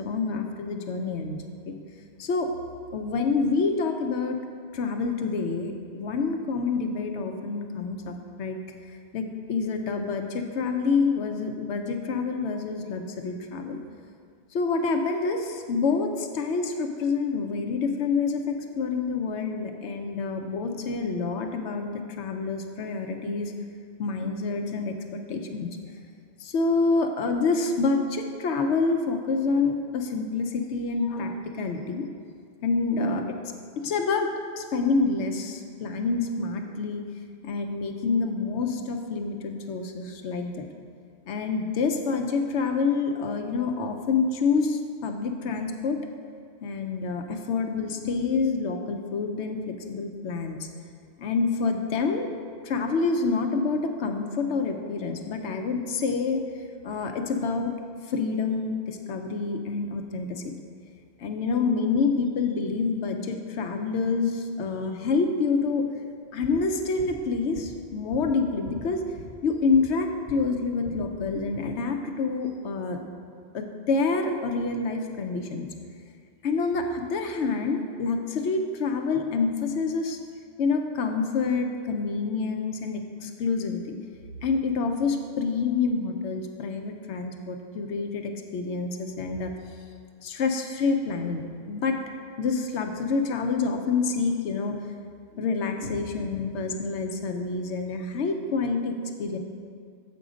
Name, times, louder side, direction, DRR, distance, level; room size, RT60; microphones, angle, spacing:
voice 1, 0.0-1.4 1.7-1.8 2.2-2.5 2.9-4.4 4.7-8.6 9.1-13.8 14.5-23.5 24.0-25.7 26.4-32.1 32.6-33.4 33.8-34.3 34.6-37.0 37.4-40.6 41.3-46.0 46.6-50.7 51.2-52.3 52.6-56.4 56.8-57.7 58.1-60.4 61.2-65.9 66.3-69.0 69.4-73.0 73.5-75.7 76.4-80.2 80.6-84.0 84.4-89.5 90.2-91.4 91.7-92.0 92.4-94.8 95.4-99.4, left 4 dB, 75° left, 5 dB, 0.9 m, -27 dB
sound 1, 66.2-70.4 70.7-71.6, equal, 25° right, 1.8 m, -44 dB
7.7 x 5.3 x 5.0 m, 2.1 s
omnidirectional pair, 1.2 m